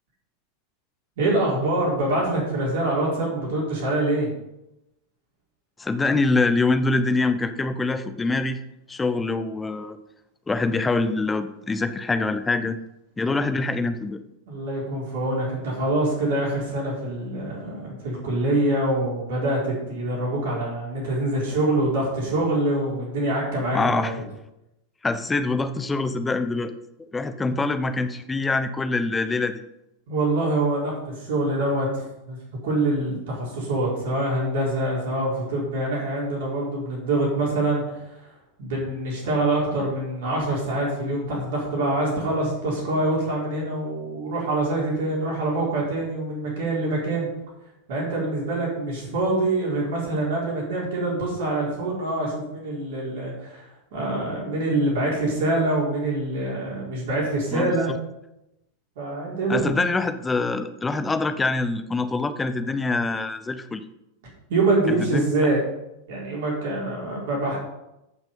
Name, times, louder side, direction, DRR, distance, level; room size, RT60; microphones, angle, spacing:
voice 1, 1.2-4.3 14.5-24.1 27.5-27.6 30.1-32.4 32.6-38.3 38.6-47.3 47.9-57.9 59.0-59.8 64.5-65.6 66.1-67.6, right 2 dB, 55° right, -4 dB, 4.5 m, -25 dB
voice 2, 5.8-8.6 8.9-10.0 10.5-12.8 13.2-14.2 23.7-24.1 25.0-26.7 27.1-29.6 57.5-58.0 59.5-63.8 64.9-65.2, left 3 dB, 15° left, 10 dB, 0.8 m, -24 dB
14.5 x 6.0 x 5.4 m, 0.90 s
figure-of-eight pair, 90°, 0 cm